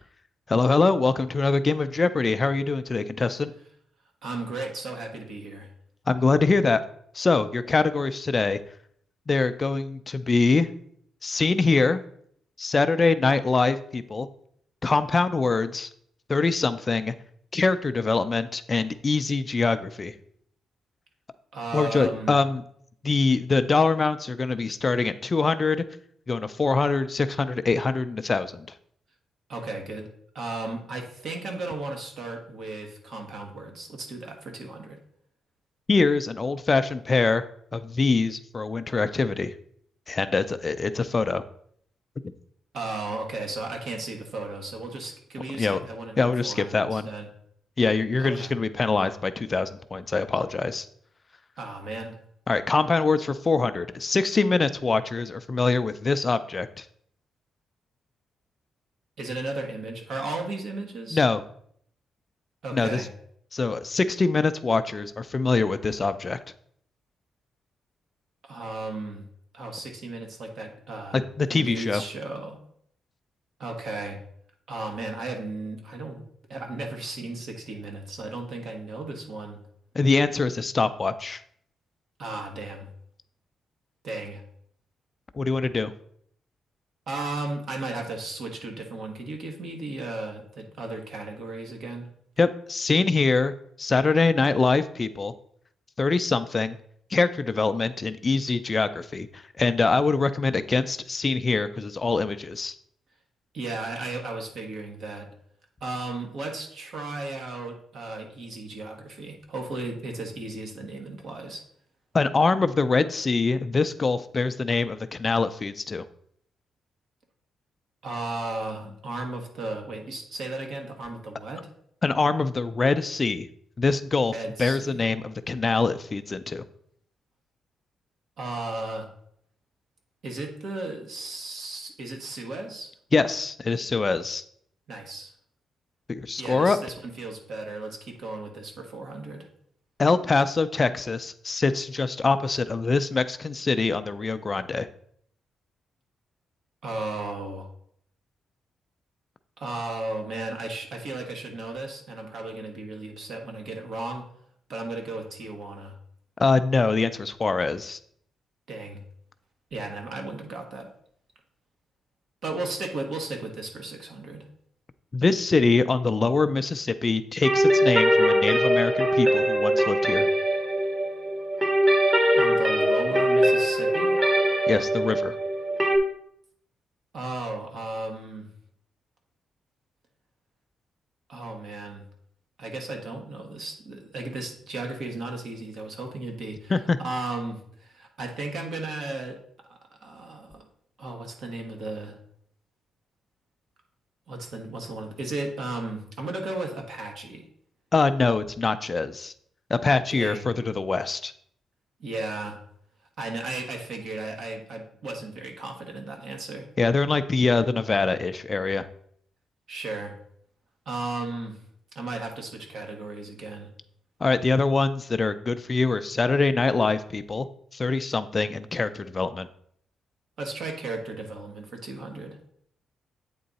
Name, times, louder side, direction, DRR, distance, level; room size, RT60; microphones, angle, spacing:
voice 1, 0.5-3.5 6.1-6.8 7.1-8.6 9.3-10.7 11.2-12.0 12.6-14.3 14.8-15.9 16.3-17.1 17.5-20.1 21.7-22.6 23.0-25.8 26.3-28.7 35.9-37.4 37.7-39.5 40.1-41.4 45.6-45.8 46.2-47.1 47.8-50.9 52.5-56.9 61.1-61.4 62.7-63.1 63.5-66.4 71.1-72.0 80.0-81.4 85.3-85.9 92.4-95.3 96.0-96.8 97.1-102.7 112.1-116.0 122.0-123.5 123.8-124.3 124.6-126.6 133.1-134.4 136.1-136.8 140.0-144.9 156.4-158.0 165.1-170.3 174.7-175.3 186.7-187.0 197.9-199.3 199.7-201.3 206.8-208.8 214.2-217.5 217.7-219.5, left 4 dB, 30° left, 12 dB, 0.3 m, -24 dB
voice 2, 4.2-5.7 21.5-22.4 29.5-30.1 30.3-35.0 42.7-47.3 48.2-48.5 51.6-52.2 59.2-61.2 62.6-63.1 68.4-69.3 69.5-71.2 71.5-72.6 73.6-74.2 74.7-76.2 76.5-79.6 82.2-82.9 84.0-84.4 87.1-92.1 103.5-105.3 105.8-111.6 118.0-121.7 124.3-125.0 128.4-129.1 130.2-132.9 134.9-135.3 136.4-139.5 146.8-147.7 149.6-154.3 154.7-156.0 158.7-159.0 159.7-160.9 162.4-164.4 172.3-174.2 177.1-178.5 181.3-182.0 182.6-189.4 189.7-190.6 191.0-192.2 194.3-197.5 200.1-200.4 202.0-202.6 203.2-206.7 209.7-210.1 210.9-211.6 211.9-213.7 220.4-222.4, right 2 dB, 65° right, 3 dB, 1.3 m, -35 dB
sound 1, 167.4-176.0, equal, 25° right, 1.2 m, -22 dB
8.7 x 3.7 x 4.0 m, 0.66 s
cardioid pair, 130°, 0 cm